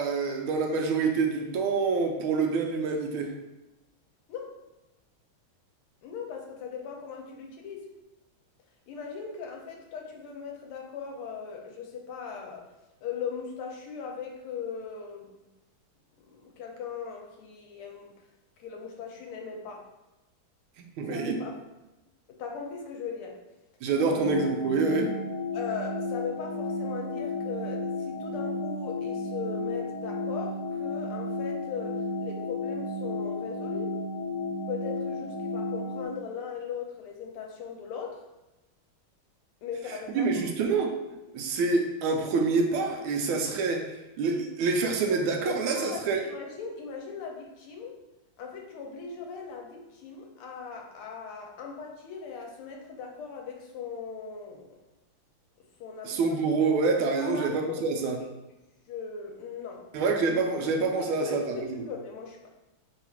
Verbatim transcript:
Euh, dans la majorité du temps, pour le bien de l'humanité. Non. Non, parce que ça dépend comment tu l'utilises. Imagine qu'en fait, toi, tu veux mettre d'accord, euh, je sais pas, euh, le moustachu avec euh, quelqu'un qui aime, que le moustachu n'aimait pas. Oui. T'as compris ce que je veux dire? J'adore ton exemple, oui, oui. Euh, ça ne veut pas forcément dire que si tout d'un coup ils se mettent d'accord, que en fait euh, les problèmes sont résolus. Peut-être juste qu'il va comprendre l'un et l'autre les intentions de l'autre. Mais ça va. Oui, mais justement, c'est un premier pas et ça serait les, les faire se mettre d'accord. Là, ça serait. Imagine, imagine la victime. En fait, tu obligerais la victime à, à empâtir et à se mettre d'accord avec son. Son bourreau, ouais, t'as raison, j'avais pas pensé à ça. Je... Non. C'est vrai que j'avais pas, j'avais pas pensé à ça, t'as raison. Mais moi, je suis pas.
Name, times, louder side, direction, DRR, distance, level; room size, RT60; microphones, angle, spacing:
voice 1, 0.0-3.3 21.0-21.4 23.8-25.1 40.1-40.9 41.3-43.8 44.2-46.2 56.0-58.2 59.9-61.4, right 4 dB, 75° right, 3 dB, 1.3 m, -26 dB
voice 2, 6.0-7.8 8.9-12.7 13.0-15.3 16.3-18.1 18.6-19.9 21.1-21.5 22.3-23.3 24.0-24.2 25.5-33.9 34.7-38.2 39.6-40.3 45.4-48.0 48.4-54.7 55.8-56.4 57.2-58.0 58.9-59.8 61.0-62.5, left 6 dB, 90° left, 2 dB, 1.6 m, -39 dB
sound 1, 24.2-36.1, left 2 dB, 15° left, 0.6 m, -33 dB
3.7 x 2.4 x 4.3 m, 1.0 s
omnidirectional pair, 2.4 m